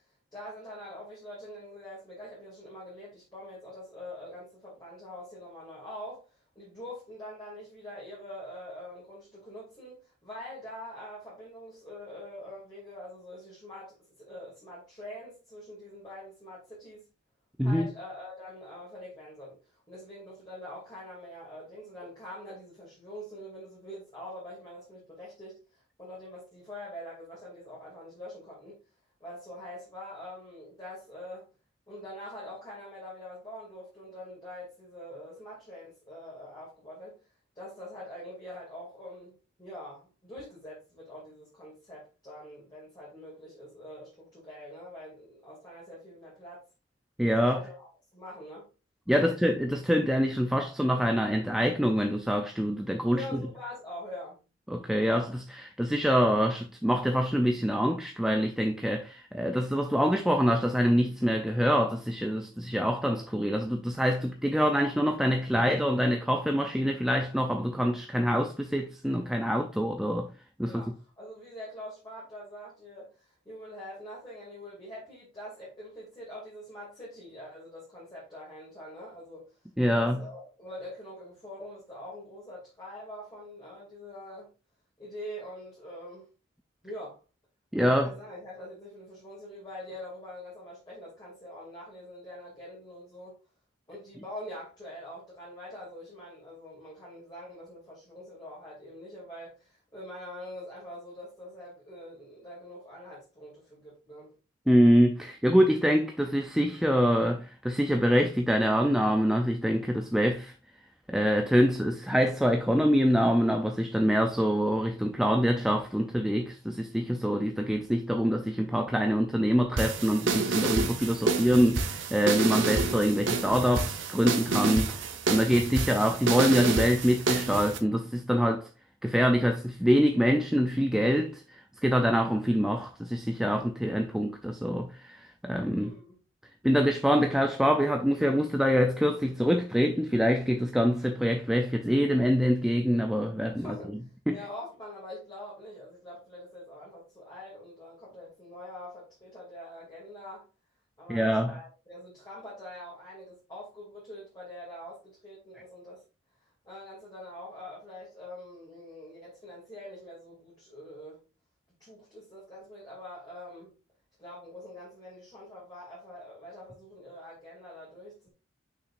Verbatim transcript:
Da sind dann halt auch wirklich Leute hingesetzt, ich habe hier schon immer gelebt, ich baue mir jetzt auch das äh, ganze verbrannte Haus hier nochmal neu auf. Und die durften dann da nicht wieder ihre äh, Grundstücke nutzen, weil da äh, Verbindungswege, äh, also so ist wie Smart, äh, Smart Trains zwischen diesen beiden Smart Cities mhm. halt äh, dann äh, verlegt werden sollen. Und deswegen durfte dann da auch keiner mehr äh, Dings. Und dann kamen da diese Verschwörungstheorien, wenn du so willst, auf, aber ich meine, das finde ich berechtigt. Und nach dem, was die Feuerwehr gesagt haben, die es auch einfach nicht löschen konnten, weil es so heiß war, ähm, dass... Äh, und danach halt auch keiner mehr da wieder was bauen durfte und dann da jetzt diese äh, Smart Trains äh, aufgebaut wird, dass das halt irgendwie halt auch ähm, ja, durchgesetzt wird, auch dieses Konzept dann, wenn es halt möglich ist, äh, strukturell, ne? Weil Australien ist ja viel mehr Platz, ja. zu machen, ne? Ja, das tönt, das tönt eigentlich schon fast so nach einer Enteignung, wenn du sagst, du, du der Grundstück... Ja, so war es auch, ja. Okay, ja, also das, das ist ja, macht ja fast schon ein bisschen Angst, weil ich denke, das, was du angesprochen hast, dass einem nichts mehr gehört, das ist, das, das ist ja auch dann skurril. Also du, das heißt, du, dir gehören eigentlich nur noch deine Kleider und deine Kaffeemaschine vielleicht noch, aber du kannst kein Haus besitzen und kein Auto, oder? Ja. Also wie der Klaus Schwab da sagt, you, you will have nothing and you will be happy, das impliziert auch diese Smart City, also das Konzept dahinter, ne? Also ja. Das, World Economic Forum ist da auch ein großer Treiber von äh, dieser Idee und ähm, ja. Ja. Ich halte das jetzt nicht für eine Verschwörungstheorie, weil die ja darüber ganz normal sprechen, das kannst du ja auch nachlesen in deren Agenten und so. Und die bauen ja aktuell auch dran weiter. Also ich meine, also man kann sagen, dass eine Verschwörungstheorie auch halt eben nicht, weil meiner Meinung nach ist einfach so, dass das ja äh, da genug Anhaltspunkte für gibt. Ne? Hm. Ja gut, ich denke, das ist sicher, das ist sicher berechtigt, deine Annahmen. Also ich denke, das W E F äh, tönt, es heißt zwar Economy im Namen, aber es ist dann mehr so Richtung Planwirtschaft unterwegs. Das ist sicher so. Da geht es nicht darum, dass sich ein paar kleine Unternehmer treffen und, und darüber philosophieren, äh, wie man besser irgendwelche Startups gründen kann. Und da geht es sicher auch, die wollen ja die Welt mitgestalten. Das ist dann halt gefährlich, weil es sind wenig Menschen und viel Geld. Es geht halt dann auch um viel Macht. Das ist sicher auch ein, ein Punkt. Also ähm, bin da gespannt. Der Klaus Schwab hat, musste da ja jetzt kürzlich zurücktreten. Vielleicht geht das ganze Projekt W E F jetzt eh dem Ende entgegen, aber wir werden mal sehen. Ja, hofft man, aber ich glaube nicht. Also ich glaube, vielleicht ist er jetzt auch einfach zu alt und dann kommt da jetzt ein neuer Vertreter der Agenda. Aber ja. Also Trump hat da ja auch einiges aufgerüttelt, weil der da ausgetreten ist und das äh, Ganze dann auch äh, vielleicht ähm, jetzt finanziell nicht mehr so gut äh, betucht ist, das ganze Projekt, aber ähm, ich glaube, im Großen und Ganzen werden die schon weiter versuchen, ihre Agenda da durchzuziehen.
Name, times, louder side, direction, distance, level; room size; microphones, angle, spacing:
voice 1, 0.3-17.0 17.6-28.8 29.2-31.5 31.9-37.1 37.5-46.6 47.3-48.7 49.1-49.3 53.1-54.4 70.6-79.6 79.9-84.5 85.0-86.3 86.8-87.2 87.7-93.4 93.9-104.3 135.7-136.2 143.6-150.5 151.0-156.0 156.6-161.2 161.8-163.7 164.2-168.3, left 1 dB, 20° left, 2.5 m, -44 dB
voice 2, 47.2-47.6 49.1-53.4 54.7-70.3 70.6-70.8 79.8-80.2 87.7-88.1 104.7-110.5 111.1-128.7 129.0-135.9 136.6-143.8 144.3-144.4 151.1-151.5, equal, ahead, 0.4 m, -25 dB
sound 1, 119.8-127.8, right 3 dB, 70° right, 0.9 m, -29 dB
6.3 x 5.9 x 2.5 m
head